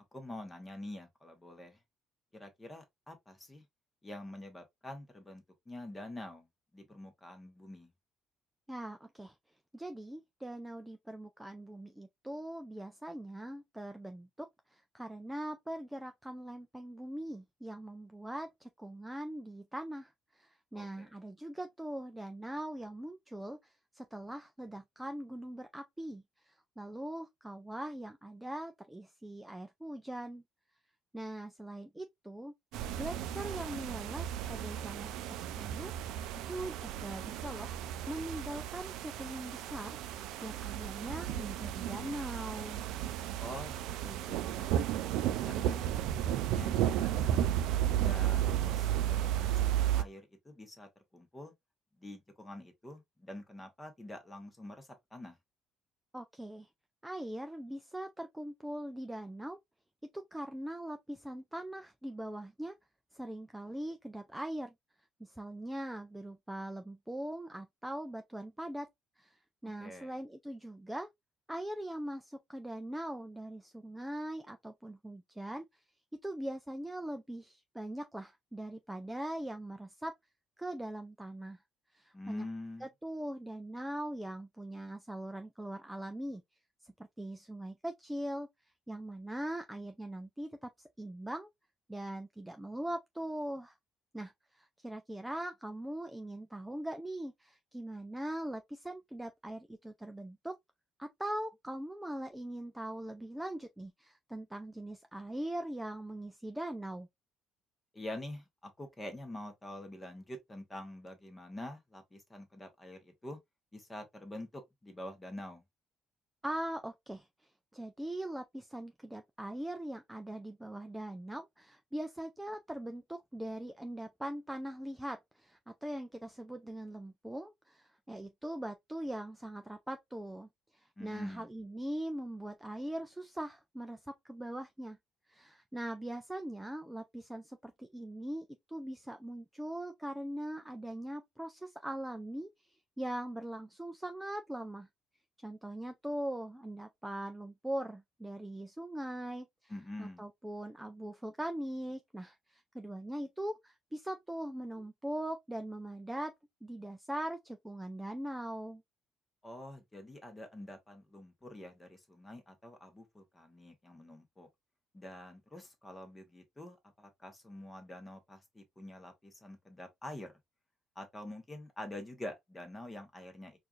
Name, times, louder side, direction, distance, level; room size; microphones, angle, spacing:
voice 1, 0.1-1.8 2.3-3.6 4.0-6.5 6.7-7.9 20.7-21.1 43.4-46.1 46.4-47.5 48.0-51.5 52.0-55.3 69.8-70.2 82.1-82.9 107.9-113.4 113.7-115.6 131.0-131.5 149.7-150.2 159.4-164.5 164.9-170.3 170.9-173.6, left 1 dB, 15° left, 1.0 m, -46 dB
voice 2, 8.7-9.4 9.7-30.4 31.1-32.5 32.9-35.9 36.5-37.8 38.1-40.0 40.4-42.8 56.1-56.7 57.0-59.6 60.1-62.7 63.1-64.7 65.2-68.9 69.2-71.1 71.5-75.8 76.2-80.1 80.6-81.6 81.9-82.5 82.8-86.4 86.8-88.5 88.9-91.5 91.9-93.7 94.1-100.6 101.0-107.1 116.4-134.0 134.3-135.0 135.3-144.9 145.4-149.7 150.0-156.3 156.6-158.8, right 1 dB, 5° right, 0.3 m, -41 dB
sound 1, 32.7-50.0, right 11 dB, 90° right, 0.3 m, -33 dB
4.4 x 2.5 x 2.4 m
cardioid pair, 140°, 0 cm